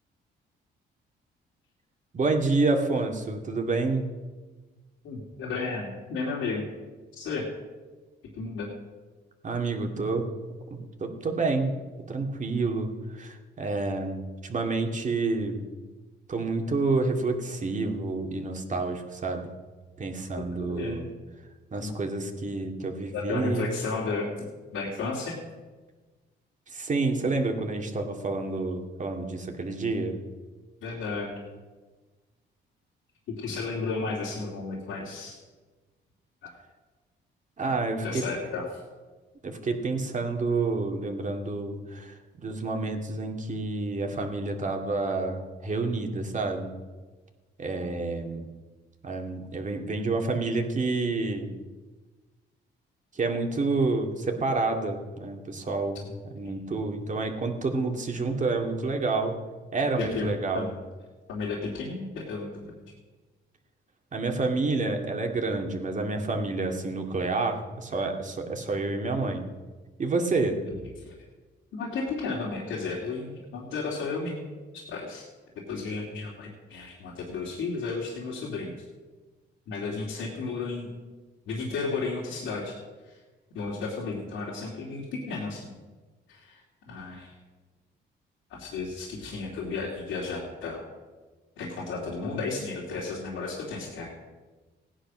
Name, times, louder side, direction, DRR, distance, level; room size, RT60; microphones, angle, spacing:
voice 1, 2.1-4.1 9.4-10.3 10.7-11.8 12.1-15.7 16.3-19.5 20.0-21.1 21.7-23.7 26.7-30.2 37.6-38.2 39.4-46.7 47.6-48.5 49.0-51.5 53.1-56.0 56.3-59.4 59.7-60.7 64.1-69.5 70.0-70.6, right 3 dB, 40° right, 3 dB, 2.3 m, -29 dB
voice 2, 5.0-6.6 7.1-7.4 8.4-8.7 20.6-21.1 21.8-21.9 23.1-24.3 24.7-25.4 30.8-31.4 33.4-35.4 36.4-36.5 38.0-38.8 56.4-56.6 60.0-60.7 61.3-62.8 71.0-71.2 71.7-74.5 74.7-75.2 75.7-78.7 79.7-80.9 81.5-82.7 83.0-83.2 83.5-85.8 86.3-87.3 88.5-90.8 91.6-94.1, left 4 dB, 80° left, -4 dB, 2.8 m, -33 dB
16.5 x 10.0 x 6.2 m, 1.3 s
cardioid pair, 90°, 20 cm